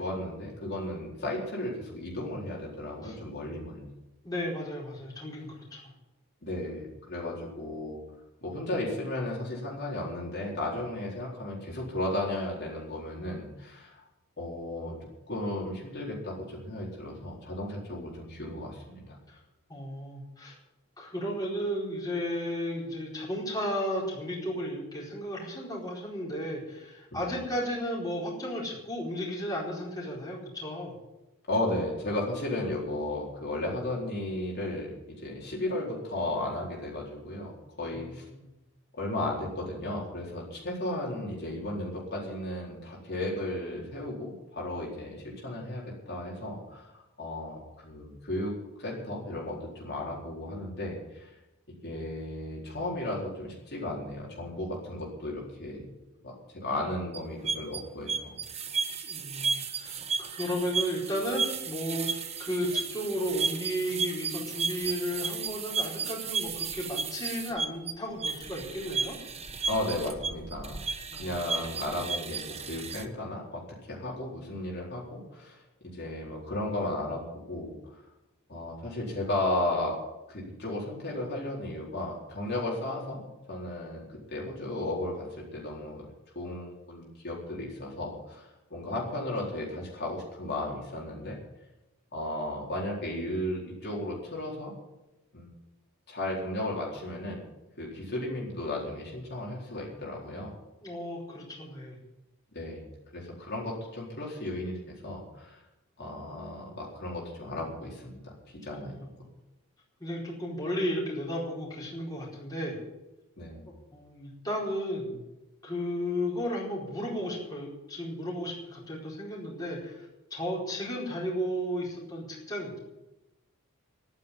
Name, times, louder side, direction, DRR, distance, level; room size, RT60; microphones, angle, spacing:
voice 1, 0.0-3.9 6.4-8.0 8.4-14.0 14.4-19.2 27.1-27.3 31.5-38.2 39.0-51.3 51.7-55.9 56.2-58.3 69.6-70.8 71.2-77.7 78.5-80.0 80.3-86.1 86.4-91.4 92.1-94.7 95.3-95.5 96.1-97.5 97.8-100.5 102.5-102.9 103.1-105.6 106.0-109.2 113.4-113.7, left 1 dB, 50° left, -4 dB, 4.1 m, -35 dB
voice 2, 4.2-5.8 19.3-19.4 19.7-20.6 21.0-30.9 37.9-38.2 59.0-69.2 71.1-71.3 100.8-102.0 108.6-109.1 110.0-112.7 113.7-115.2 115.6-122.8, equal, 15° left, -5 dB, 4.6 m, -34 dB
sound 1, 57.1-73.0, right 5 dB, 30° right, 1.0 m, -33 dB
11.5 x 9.7 x 9.9 m, 0.98 s
head